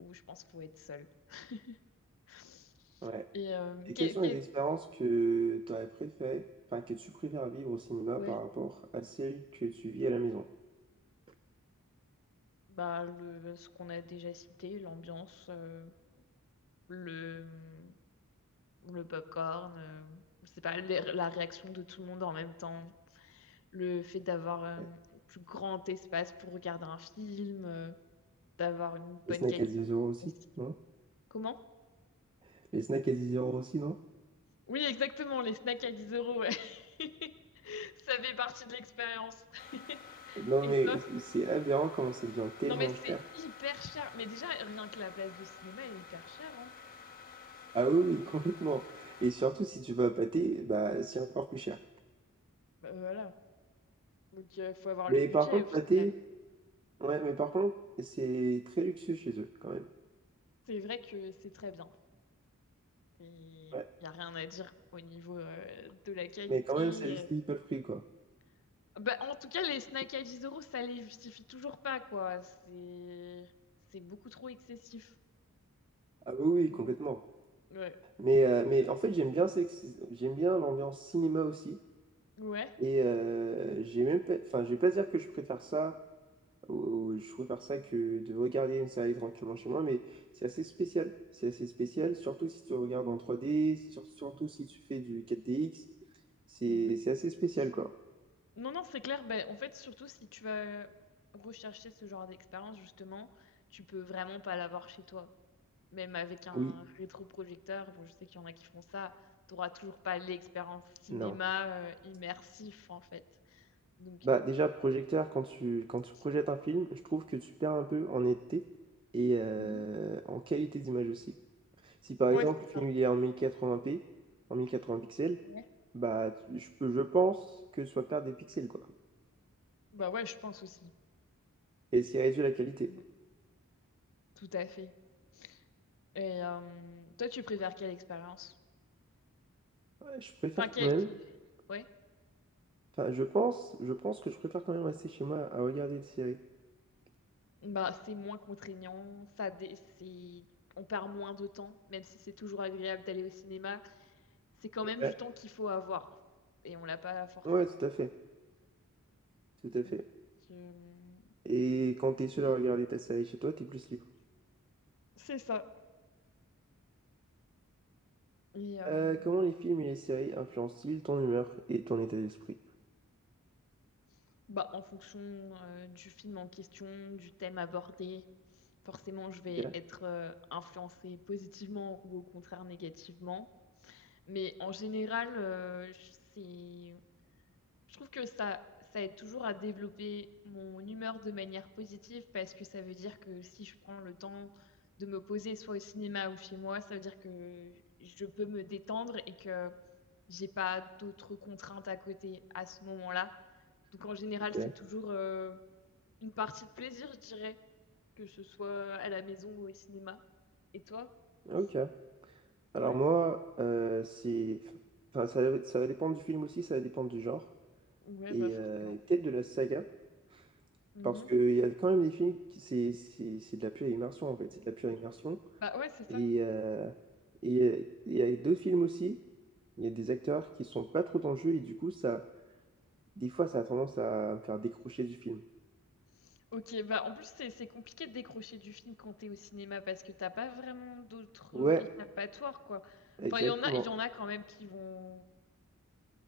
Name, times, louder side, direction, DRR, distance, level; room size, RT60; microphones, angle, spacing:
voice 1, 0.0-1.8 2.3-2.7 3.3-4.4 8.2-8.4 12.7-15.9 16.9-18.0 18.8-25.0 25.3-28.0 28.6-29.6 31.3-31.6 34.7-37.4 37.6-41.0 42.7-46.7 52.8-53.3 54.3-56.1 60.7-61.9 63.2-67.3 69.0-73.5 73.9-75.1 76.7-76.9 77.7-78.0 82.4-82.7 96.7-96.9 98.6-100.9 101.3-103.3 103.7-105.3 105.9-109.1 109.5-113.2 113.5-113.6 114.0-114.4 119.6-119.9 122.3-122.5 122.7-122.8 125.4-125.6 129.9-130.9 132.8-133.0 134.4-134.9 135.4-135.6 136.1-138.5 140.6-141.2 141.7-141.9 147.6-150.5 150.8-153.9 154.6-156.1 156.6-157.8 159.8-159.9 160.5-161.2 165.2-165.7 168.5-169.5 174.5-178.2 178.8-183.5 183.8-187.0 187.9-188.6 188.9-194.5 195.0-199.7 200.3-203.3 203.9-205.6 206.2-207.6 208.2-210.2 210.9-211.1 212.8-213.0 218.0-218.5 218.8-219.0 220.9-221.3 225.6-226.2 236.5-241.7 242.2-245.2, left 6 dB, 65° left, 14 dB, 0.6 m, -40 dB
voice 2, 4.0-6.5 6.7-10.5 29.3-30.2 30.6-30.8 32.7-34.0 40.4-43.2 47.7-51.8 55.1-56.1 57.0-59.9 63.7-63.9 66.5-68.0 76.3-77.2 78.2-81.8 82.8-86.0 86.7-95.8 96.5-97.9 106.5-106.7 111.1-111.4 114.2-118.7 119.1-121.3 121.8-124.0 124.5-125.4 125.9-128.8 131.9-132.9 140.0-141.1 143.0-146.4 155.0-155.1 157.4-158.1 159.6-160.1 161.5-164.0 168.8-172.4 179.6-179.7 204.5-204.7 211.5-211.9 212.7-214.7 215.1-217.4 218.3-219.9 220.3-220.4 221.0-225.4 226.1-226.9 227.4-229.2 229.8-232.2 233.2-235.4 241.5-241.8 243.2-243.8, right 3 dB, 25° right, 12 dB, 0.3 m, -32 dB
sound 1, 39.6-49.3, left 6 dB, 40° left, 1.0 m, -51 dB
20.0 x 15.0 x 3.5 m, 1.3 s
head